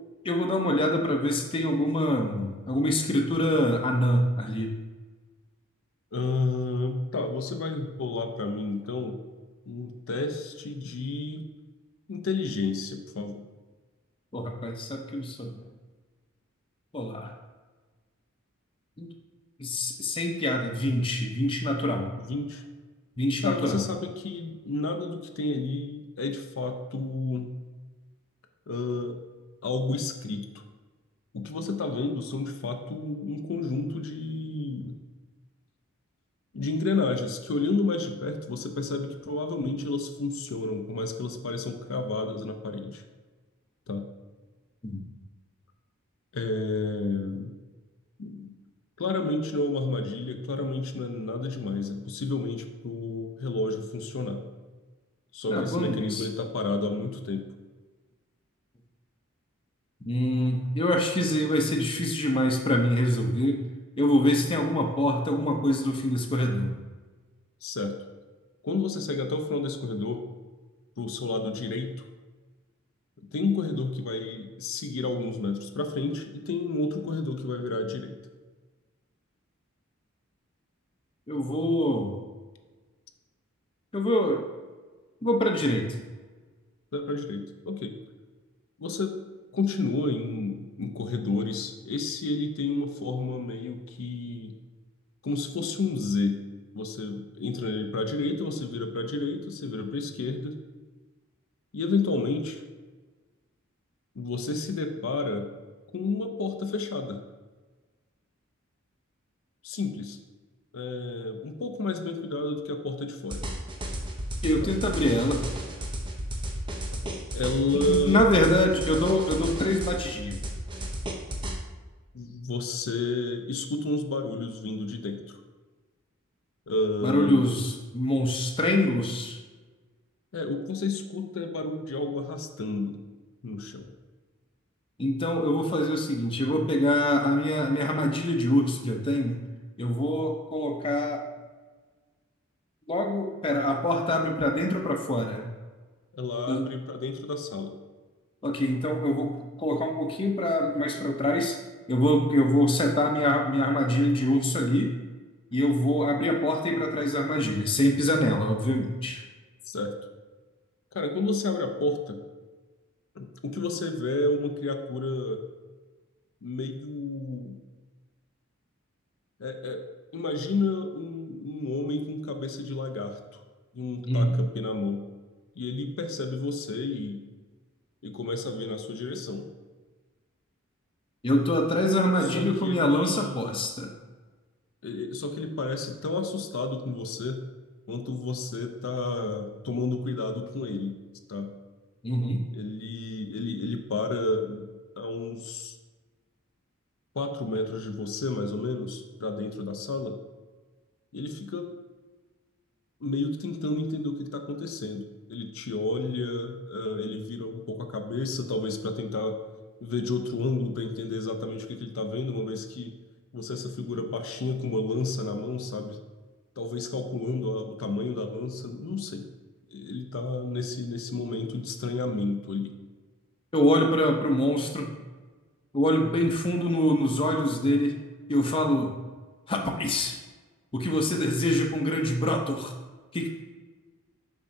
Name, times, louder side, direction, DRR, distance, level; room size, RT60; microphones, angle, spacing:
voice 1, 0.2-4.7 14.3-15.6 16.9-17.3 19.0-19.1 19.6-22.1 23.2-23.8 44.8-45.0 55.5-56.3 60.0-63.6 64.0-66.7 81.3-82.1 83.9-84.4 85.2-85.9 114.4-115.4 117.9-120.4 127.0-129.4 135.0-139.4 139.8-141.2 142.9-145.5 146.5-146.7 148.4-149.3 149.6-151.6 151.9-155.0 155.5-159.2 174.1-174.4 181.2-183.9 192.0-192.4 223.5-224.9 225.7-228.0 228.3-228.9 229.5-230.2 230.7-232.7 233.1-233.3, left 1 dB, 25° left, 3 dB, 0.6 m, -25 dB
voice 2, 6.1-9.2 9.7-11.4 12.1-13.4 22.2-22.6 23.4-27.5 28.7-29.2 29.6-30.5 31.3-35.0 36.5-43.0 43.9-44.1 46.3-47.5 48.2-48.5 49.0-54.4 55.3-57.5 67.6-68.0 68.6-70.2 71.0-72.0 73.3-78.1 86.9-87.9 88.8-89.2 89.5-94.5 95.2-96.4 96.7-100.6 101.7-102.6 104.2-105.5 105.9-107.2 109.6-110.2 110.7-113.4 114.6-114.7 116.9-117.0 117.3-118.3 122.1-125.2 126.7-127.4 130.3-133.0 133.4-133.9 146.1-147.7 159.7-159.9 160.9-162.2 163.2-165.4 166.4-167.6 169.4-169.8 170.1-173.4 173.7-175.0 175.6-177.2 178.0-179.4 182.2-183.6 184.8-187.4 187.9-191.0 191.3-191.5 192.5-194.7 195.0-195.8 197.2-200.2 201.1-201.7 203.0-205.0 205.3-209.4 209.8-212.9 213.3-216.0 216.6-219.3 219.7-222.8, left 3 dB, 70° left, 6 dB, 0.5 m, -31 dB
sound 1, 113.3-121.6, equal, 20° right, 0.6 m, -33 dB
7.0 x 5.4 x 2.6 m, 1.3 s
head